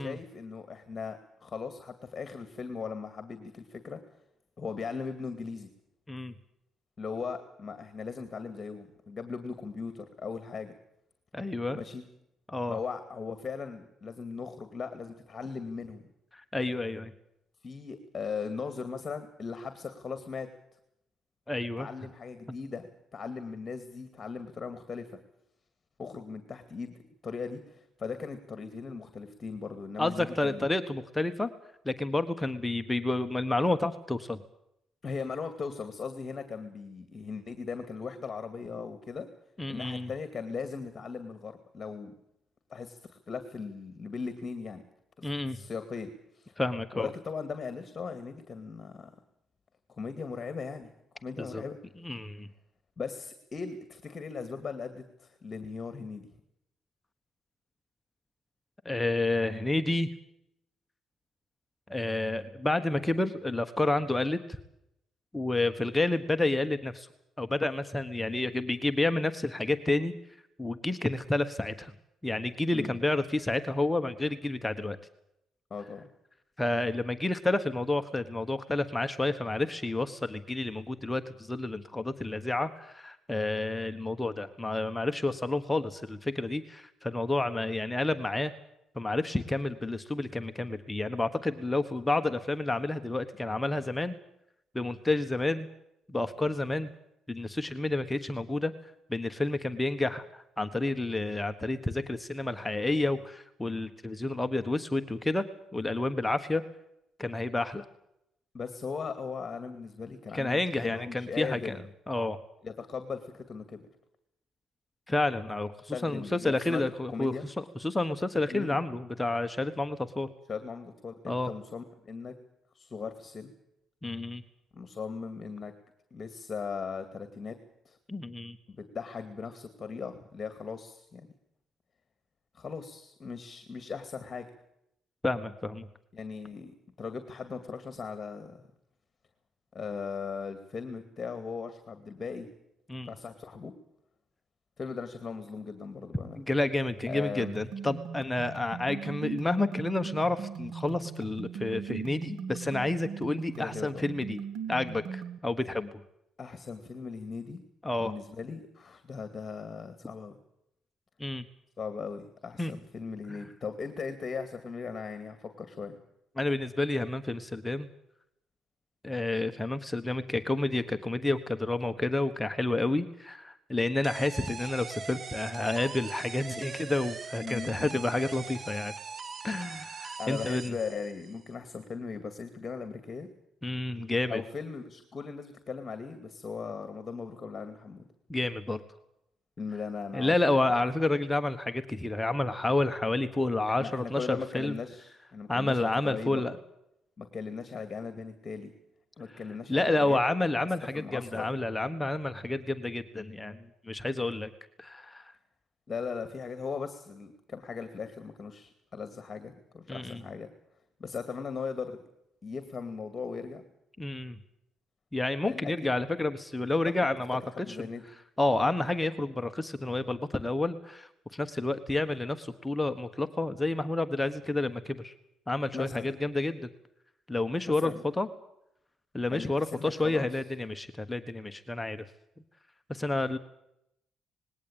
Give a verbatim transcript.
امم شايف انه احنا خلاص حتى في اخر الفيلم هو لما حب يديك الفكره، هو بيعلم ابنه انجليزي. امم اللي هو ما احنا لازم نتعلم زيهم، جاب له ابنه كمبيوتر اول حاجه. ايوه. ماشي. فهو اه. هو فعلا لازم نخرج، لا لازم تتعلم منهم. ايوه ايوه ايوه. في آه ناظر مثلا اللي حبسك خلاص مات، ايوه. اتعلم حاجه جديده، اتعلم من الناس دي، اتعلم بطريقه مختلفه، اخرج من تحت ايد الطريقه دي. فده كانت الطريقتين المختلفتين برضو، انما قصدك زيكو طريق- كان. طريقته مختلفة، لكن برضو كان بي بي بي- المعلومة بتاعته بتوصل. هي معلومه بتوصل، بس قصدي هنا كان بي هنيدي دايما كان الوحده العربيه وكده. الناحيه امم التانيه كان لازم نتعلم من الغرب، لو تحس اختلاف في اللي بين الاتنين يعني، امم السياقين. فاهمك ولكن اه. طبعا ده ما يقللش طبعا هنيدي كان آه، كوميديا مرعبه، يعني كوميديا بالظبط. مرعبه. امم بس ايه ال- تفتكر ايه الاسباب بقى اللي ادت لانهيار هنيدي؟ آه هنيدي، آه بعد ما كبر الافكار عنده قلت، وفي الغالب بدأ يقلد نفسه، او بدأ مثلا يعني بيجي بيعمل نفس الحاجات تاني. والجيل كان اختلف ساعتها، يعني الجيل اللي كان امم بيعرض فيه ساعتها هو من غير الجيل بتاع دلوقتي. اه طبعا. فلما الجيل اختلف، الموضوع اختلف الموضوع اختلف معاه شويه، فما عرفش يوصل للجيل اللي موجود دلوقتي في ظل الانتقادات اللاذعه. آه، الموضوع ده ما ما عرفش يوصل لهم خالص الفكره دي. فالموضوع ما يعني قلب معاه، فما عرفش يكمل بالاسلوب اللي كان مكمل بيه. يعني بعتقد لو في بعض الافلام اللي عاملها دلوقتي كان عملها زمان، بمونتاج زمان، بافكار زمان، بان السوشيال ميديا ما كانتش موجوده، بان الفيلم كان بينجح عن طريق ال- عن طريق تذاكر السينما الحقيقيه و- والتلفزيون الابيض واسود وكده والالوان بالعافيه، كان هيبقى احلى. بس هو هو انا بالنسبه لي كان كان عنده هينجح، مشكله ان يعني هو كان مش في قادر حاجه اه. يتقبل فكره انه كبر. فعلا، أو خصوصا سلم المسلسل الاخير ده، نفسنا للكوميديا. خصوصا خصوصا المسلسل الاخير اللي عامله امم بتاع شهاده معامله اطفال. شاهد محمد اطفال، انت اه. مصمم انك صغير في السن، م- مصمم انك لسه تلاتينات، م- م- بتضحك بنفس الطريقه اللي هي خلاص يعني، خلاص مش مش احسن حاجه. فاهمك فاهمك. يعني انت لو جبت حد ما اتفرجش مثلا على آه الفيلم بتاعه هو اشرف عبد الباقي بتاع م. صاحب صاحبه، الفيلم ده انا شايف انه مظلوم جدا برضه بامانه. لا جامد، كان جامد آم، جدا. طب انا ع- كم- مهما اتكلمنا مش هنعرف نخلص في ال... في في هنيدي، بس انا عايزك تقول لي كده كده احسن طبعا. فيلم ليه عاجبك او بتحبه. احسن فيلم لهنيدي اه. بالنسبه لي، ده ده صعب قوي، امم صعب قوي. احسن فيلم لهنيدي، طب انت انت ايه احسن فيلم ليه؟ انا يعني هفكر شويه. انا بالنسبه لي همام في امستردام. آه، في همام في امستردام ككوميديا ككوميديا وكدراما وكده وكحلوه قوي. لان انا حاسس ان انا لو سافرت هقابل حاجات زي كده، وكانت هتبقى حاجات لطيفه يعني. انا انت بحب بن يعني ممكن احسن فيلم يبقى صعيدي في الجامعه الامريكيه، امم او جامد. فيلم مش كل الناس بتتكلم عليه بس هو رمضان مبروك ابو العالمين حمود. جامد برضه. الفيلم ده انا انا لا لا، هو عاشقه. على فكره الراجل ده عمل حاجات كتير، عمل حوالي حوالي فوق ال احنا عشرة احنا كل ده اتناشر ما فيلم. اتكلمناش، احنا ما اتكلمناش عمل على تيتا عمل فوق رهيبه، ال- ما اتكلمناش على جانا البيان التالي، ما اتكلمناش على لا لا، هو حاجات عمل عمل اسفل في حاجات جامده، المعسكر. عمل عمل عمل حاجات جامده جدا، يعني مش عايز اقول لك. لا لا لا، في حاجات، هو بس الكام حاجة اللي في الآخر ما كانوش ألذ حاجة، ما كانوش أحسن امم حاجة. بس أتمنى إن هو يقدر يفهم الموضوع ويرجع. امم يعني ممكن يعني يرجع على أكيد فكره، بس لو أعتقد رجع انا ما نفتكر حد اعتقدش زي إن- نيدي. اه اهم حاجه يخرج بره قصه انه يبقى البطل الاول، وفي نفس الوقت يعمل لنفسه بطوله مطلقه زي محمود عبد العزيز كده لما كبر، عمل شويه حاجات مثلا جامده جدا. لو مشي ورا مثلا الخطى، لو مشي خليك ورا في الخطى سنك شويه هيلاقي خلاص. الدنيا مشيت، هتلاقي الدنيا مشيت انا عارف. بس انا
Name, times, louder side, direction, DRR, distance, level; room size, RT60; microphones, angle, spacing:
voice 1, 0.0-4.0 4.6-5.7 7.0-10.7 11.7-12.0 12.7-16.0 17.6-20.5 21.8-22.9 23.1-25.1 26.0-26.9 27.2-30.7 35.0-39.3 39.7-42.1 42.7-44.8 45.2-46.1 46.3-46.6 46.9-49.1 50.0-50.9 51.2-51.8 53.0-56.3 72.7-73.0 75.7-76.0 108.5-111.7 112.6-113.8 115.9-116.8 117.1-117.4 118.5-118.8 120.5-122.3 122.7-123.5 124.7-125.7 126.1-127.6 127.8-128.0 128.7-131.3 132.5-134.5 136.1-136.7 137.0-138.7 139.7-142.5 143.0-143.7 144.8-146.4 147.1-147.5 153.6-154.1 156.4-157.6 158.0-160.4 161.8-166.0 177.4-178.0 180.2-183.3 184.3-188.1 189.6-190.3 193.7-196.4 197.2-198.7 199.2-200.2 200.9-201.5 205.9-210.5 211.0-212.0 212.4-213.6 215.4-215.9 217.6-218.0 225.7-226.1 227.7-228.0 229.3-230.3, left 5 dB, 40° left, 10 dB, 2.3 m, -38 dB
voice 2, 11.3-11.8 12.5-12.8 16.5-17.1 21.5-21.9 30.0-31.5 31.8-34.4 39.6-40.1 45.2-45.6 46.6-47.1 51.4-51.6 52.0-52.5 58.8-60.1 61.9-64.4 65.3-67.1 67.4-70.1 70.6-71.9 72.2-75.0 76.6-88.5 88.9-94.1 94.7-95.7 96.1-96.9 97.3-98.7 99.1-105.4 105.7-106.6 107.2-107.8 110.3-111.8 112.1-112.4 115.1-120.3 121.3-121.5 124.0-124.4 128.1-128.6 135.2-135.9 142.9-143.1 146.4-154.4 154.7-156.0 157.8-158.1 161.2-161.4 162.6-162.7 163.3-163.4 166.4-167.9 169.0-178.9 179.4-180.7 183.6-184.4 188.3-188.8 190.1-194.7 195.5-196.6 199.7-203.6 203.8-204.5 204.8-205.3 209.9-210.2 214.0-214.4 215.1-217.8 218.4-225.1 225.5-226.6 227.3-228.3 229.1-232.0 232.9-233.4, left 2 dB, 15° left, 8 dB, 1.4 m, -30 dB
sound 1, 147.4-155.4, right 7 dB, 85° right, 2.1 m, -39 dB
sound 2, 174.0-181.4, right 5 dB, 45° right, 0.9 m, -41 dB
20.5 x 17.5 x 8.9 m, 0.80 s
cardioid pair, 90°, 0 cm